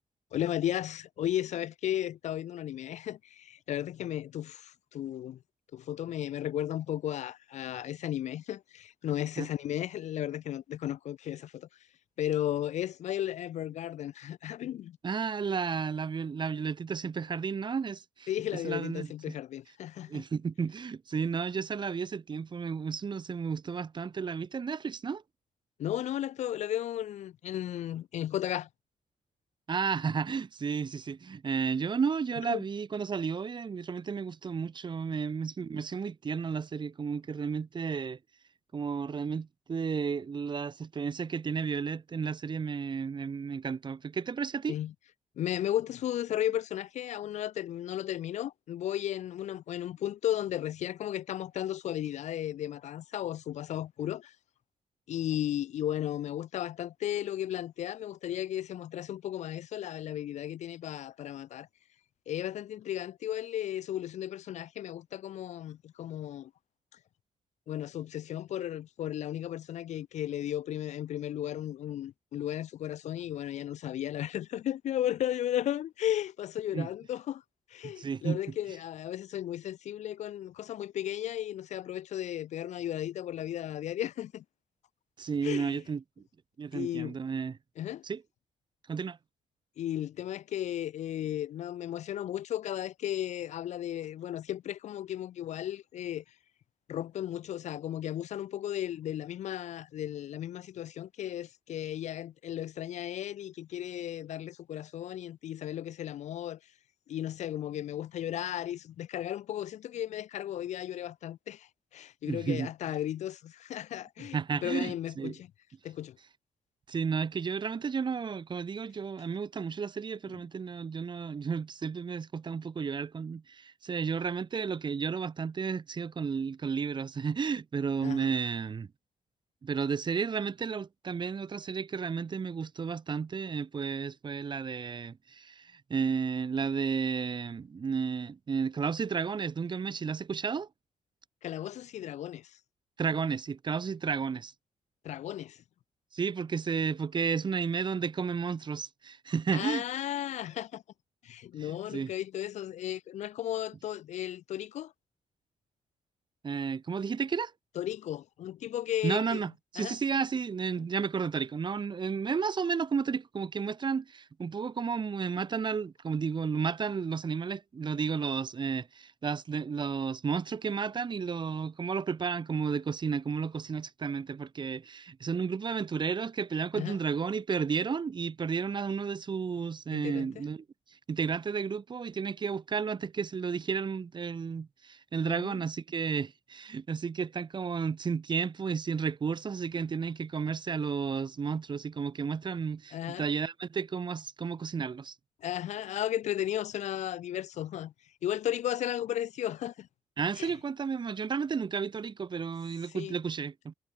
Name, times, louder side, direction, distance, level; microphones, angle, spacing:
voice 1, 0.3-5.4 5.7-11.7 12.2-15.0 18.3-20.2 25.8-28.7 32.5-32.6 44.7-44.9 45.4-54.3 55.1-61.7 62.3-66.5 67.7-77.4 77.7-84.4 85.4-85.8 86.7-87.2 87.8-88.0 89.8-96.2 96.9-106.6 107.1-115.5 115.8-116.2 128.0-128.3 141.4-142.6 145.0-145.6 149.5-150.8 151.2-154.9 157.7-159.4 159.8-160.0 160.8-160.9 176.7-177.0 179.9-180.4 185.3-185.6 192.9-193.3 195.4-197.9 198.2-199.9 200.4-200.6 202.9-203.2, left 11 dB, 85° left, 1.0 m, -35 dB
voice 2, 15.0-19.4 20.1-25.2 29.7-38.2 38.7-44.8 76.7-76.9 78.0-78.4 85.2-86.0 86.6-87.6 88.0-88.2 88.9-89.2 112.2-112.7 114.3-115.3 116.9-128.9 129.6-140.7 143.0-144.5 146.1-149.8 151.6-152.1 156.4-157.5 159.0-180.6 181.1-195.1 200.2-203.7, right 6 dB, 40° right, 2.1 m, -32 dB
cardioid pair, 115°, 12 cm